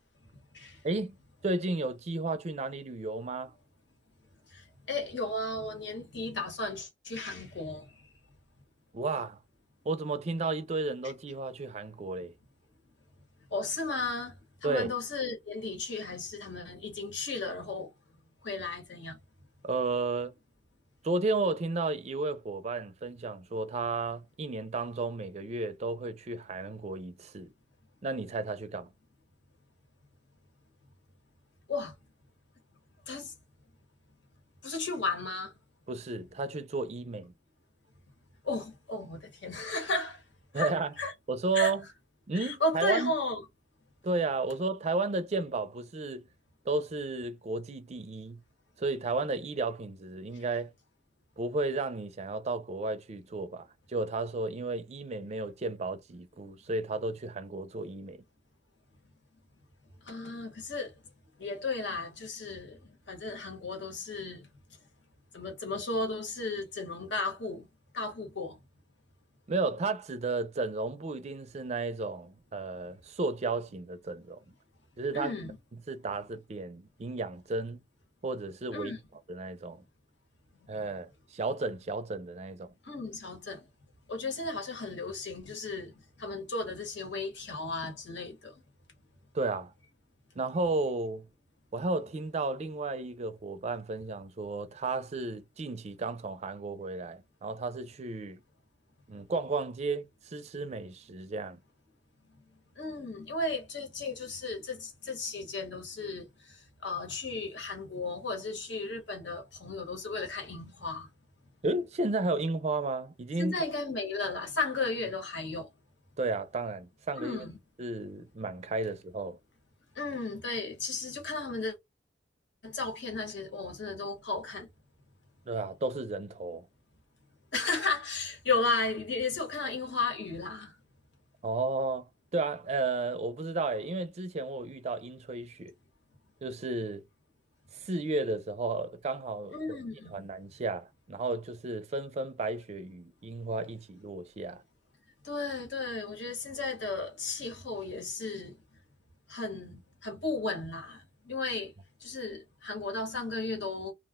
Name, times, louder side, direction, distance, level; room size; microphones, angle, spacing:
voice 1, 0.8-1.2 1.4-3.5 8.9-9.4 9.9-12.3 14.6-14.9 19.6-20.3 21.0-27.5 28.0-28.9 35.9-37.3 40.5-40.9 41.3-41.8 42.3-43.1 44.0-46.3 46.6-48.4 48.8-50.7 51.4-58.2 69.5-74.4 75.0-75.3 75.7-77.8 78.2-78.9 79.3-79.8 80.7-82.7 89.3-89.7 90.4-91.3 91.7-98.4 99.1-101.6 111.6-113.6 116.2-117.5 117.8-119.4 125.5-126.7 131.4-135.7 136.4-137.0 137.7-139.8 140.1-144.6, right 3 dB, 35° right, 0.4 m, -33 dB
voice 2, 4.5-7.9 13.5-14.4 14.6-17.9 18.4-19.2 31.7-31.9 33.1-33.3 34.6-35.5 38.4-40.2 40.5-41.1 41.5-41.8 42.3-43.4 60.1-60.9 61.4-62.8 63.1-64.5 65.3-67.7 67.9-68.6 75.1-75.6 78.7-79.0 82.8-83.6 84.1-85.9 86.2-88.5 102.8-106.3 106.8-111.1 113.4-115.7 117.2-117.6 119.9-121.7 122.6-124.7 127.5-130.7 139.5-140.2 145.2-148.5 149.3-151.7 152.0-153.9, left 3 dB, 75° left, 1.2 m, -34 dB
2.4 x 2.2 x 3.5 m
head